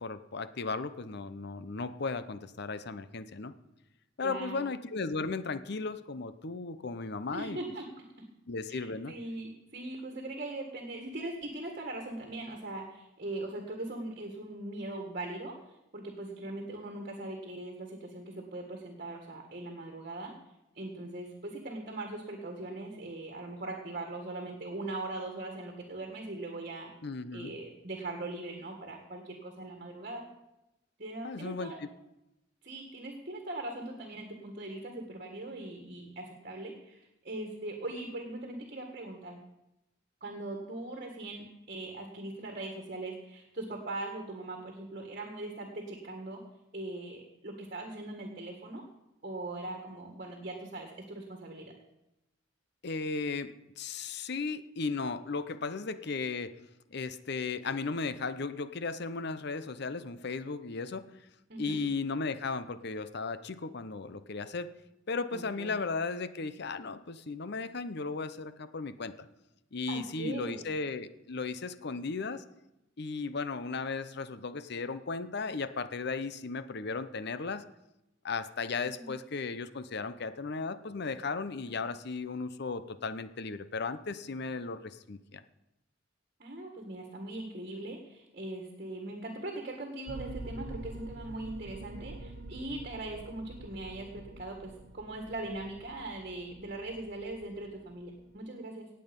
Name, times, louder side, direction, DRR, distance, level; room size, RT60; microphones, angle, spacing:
voice 1, 0.0-3.5 4.2-7.6 8.5-9.2 27.0-27.6 31.2-31.9 52.8-56.5 56.9-61.0 61.6-64.7 65.1-69.3 69.7-72.4 73.0-77.6 78.2-85.4, left 4 dB, 60° left, 13 dB, 0.7 m, -36 dB
voice 2, 4.2-4.6 7.3-7.9 8.7-15.6 15.9-20.3 20.7-26.9 27.3-30.2 31.0-31.8 32.6-37.0 37.2-39.4 40.2-46.4 46.7-48.8 49.2-51.8 61.5-61.8 65.3-65.8 69.9-70.7 78.8-79.2 86.4-98.9, right 2 dB, 45° right, 2 dB, 1.8 m, -40 dB
sound 1, 90.1-98.4, right 2 dB, 85° right, 1.1 m, -46 dB
18.5 x 7.8 x 5.3 m, 0.90 s
head